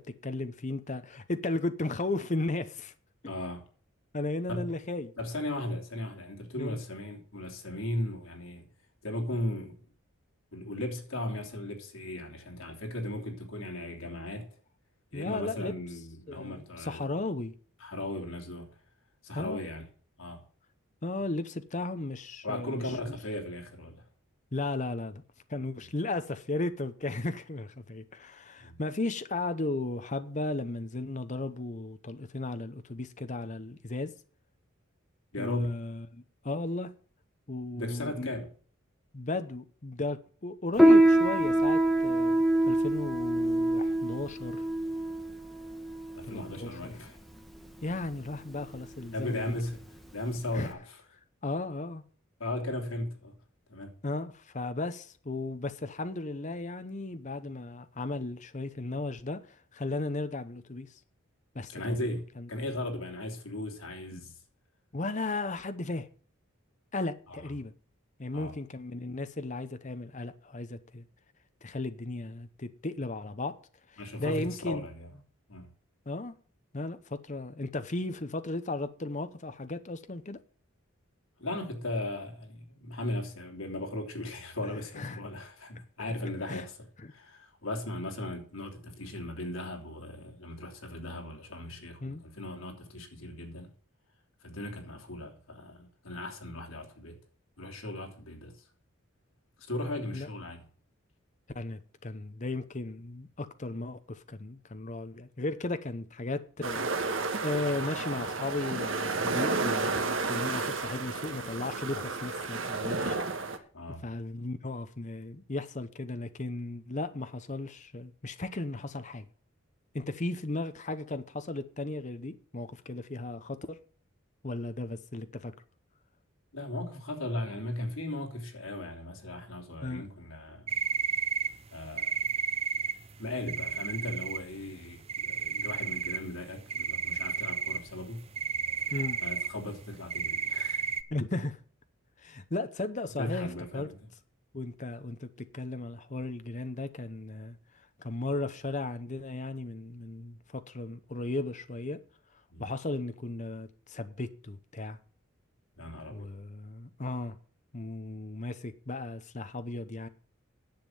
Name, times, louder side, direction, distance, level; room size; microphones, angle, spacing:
voice 1, 0.0-2.9 4.1-5.1 6.5-6.8 15.1-15.7 16.3-17.5 19.3-19.6 21.0-22.9 24.5-25.2 25.5-34.1 35.4-36.9 37.5-38.3 39.1-44.6 46.2-46.9 47.8-49.5 50.5-50.7 51.4-52.0 54.0-61.0 61.5-62.5 64.1-64.2 64.9-66.1 66.9-67.7 68.2-71.0 71.6-73.5 73.9-74.9 76.1-76.3 76.7-80.4 84.6-85.2 86.5-86.6 87.0-87.1 92.0-92.2 100.1-100.3 101.5-106.9 107.4-113.2 113.4-113.6 114.0-119.3 119.9-123.8 124.4-125.5 129.8-130.1 138.9-139.2 141.1-141.6 142.2-143.9 144.5-152.0 152.6-155.0 156.1-157.4 157.7-160.1, left 2 dB, 35° left, 0.8 m, -35 dB
voice 2, 3.2-3.6 4.5-4.7 5.2-8.7 9.0-9.8 10.5-14.5 15.1-17.1 17.8-18.7 19.2-19.8 20.2-20.4 22.4-24.0 28.6-28.8 35.3-35.8 37.7-38.5 46.1-47.2 49.1-49.8 50.1-51.0 52.4-53.3 53.7-53.9 61.7-64.4 67.3-67.4 68.3-68.5 74.0-75.1 75.5-75.7 81.4-86.8 87.1-93.7 94.4-97.2 97.6-98.6 99.6-100.6 113.7-114.1 126.5-130.8 131.7-132.4 133.2-138.3 139.2-140.8 143.2-144.0 152.5-152.7 155.8-156.3, left 1 dB, 80° left, 3.2 m, -37 dB
Piano, 40.8-50.7, right 1 dB, ahead, 1.5 m, -25 dB
sound 1, 106.6-113.6, right 3 dB, 65° right, 1.4 m, -32 dB
sound 2, 130.7-131.5 132.0-134.4 134.7-136.2 136.5-141.0, right 6 dB, 30° right, 0.5 m, -32 dB
10.5 x 7.4 x 7.7 m
head